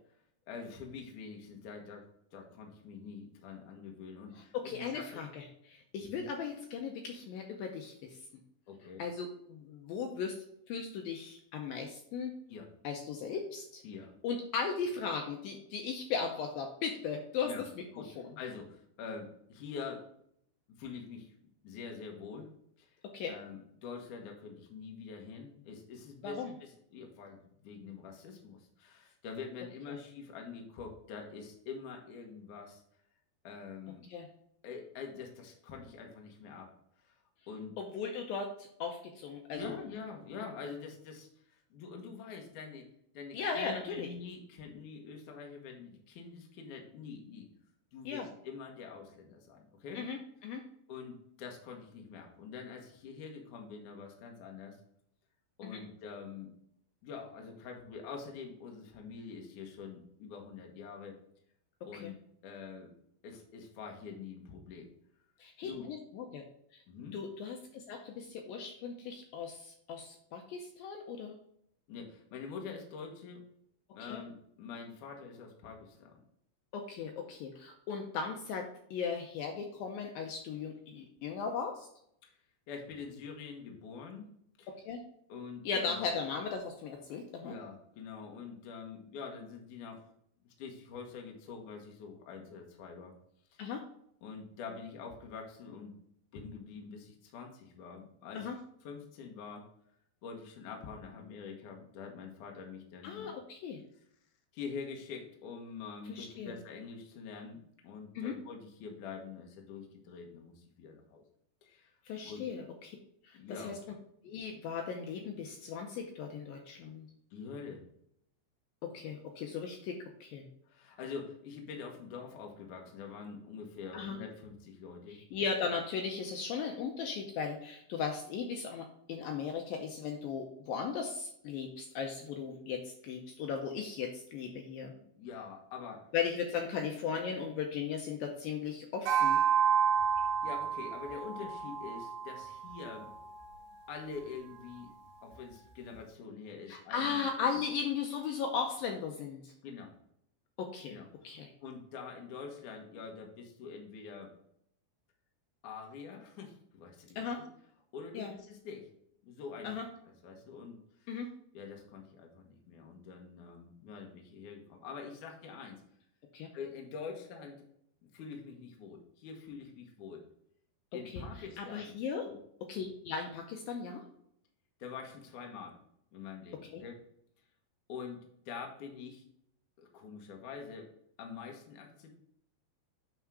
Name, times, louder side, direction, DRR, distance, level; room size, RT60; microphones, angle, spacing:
voice 1, 0.5-5.2 5.9-6.3 8.7-9.0 12.5-12.7 13.8-14.1 17.4-17.6 17.9-18.1 18.4-20.0 20.7-21.3 21.6-22.5 22.8-22.9 23.3-32.8 33.4-34.0 34.6-36.7 37.0-37.2 37.5-37.7 39.5-42.9 43.1-47.5 47.9-50.0 50.9-54.8 55.6-56.5 57.0-61.2 61.8-62.2 62.4-62.9 63.2-64.9 65.6-65.9 66.9-67.2 71.9-73.4 73.9-76.1 82.2-82.3 82.7-84.3 84.6-84.7 85.3-86.0 87.4-90.0 90.6-93.1 93.5-93.7 94.2-95.9 96.3-98.5 98.8-99.7 100.2-103.3 104.5-111.2 111.6-112.5 113.3-113.8 117.3-117.8 120.7-125.2 135.1-136.0 140.4-143.1 143.9-144.9 145.2-147.5 149.6-149.9 150.9-151.1 151.6-154.3 155.6-157.3 157.9-158.9 159.2-159.7 160.1-161.2 161.5-165.8 166.5-167.7 168.0-170.2 170.9-171.9 172.2-172.4 174.8-175.8 176.1-177.0 177.9-179.3 179.8-180.9 181.2-182.1, left 5 dB, 65° left, 2 dB, 2.1 m, -45 dB
voice 2, 4.5-8.2 9.0-10.4 10.7-12.3 12.8-13.8 14.2-17.7 18.0-18.3 23.0-23.3 26.2-26.5 29.9-30.0 34.1-34.3 37.8-39.8 43.3-44.1 48.1-48.3 49.9-50.6 55.6-55.8 61.9-62.1 65.4-66.4 66.7-66.8 67.1-71.4 74.0-74.2 76.7-81.9 84.9-85.0 85.6-87.5 93.6-93.8 98.4-98.6 103.0-103.8 106.1-106.6 108.2-108.4 112.1-113.0 113.2-113.8 114.2-117.1 118.8-120.5 123.9-124.2 125.1-134.9 136.1-139.4 146.7-149.5 150.6-151.0 151.2-151.5 157.2-157.4 158.1-158.3 159.6-159.9 161.1-161.3 166.3-166.5 171.1-171.2 171.6-172.3 172.6-174.0 176.7-176.8, left 6 dB, 80° left, 2 dB, 2.1 m, -37 dB
sound 1, 139.1-143.6, right 7 dB, 90° right, 3.3 m, -31 dB
9.3 x 3.6 x 4.7 m, 0.71 s
omnidirectional pair, 5.0 m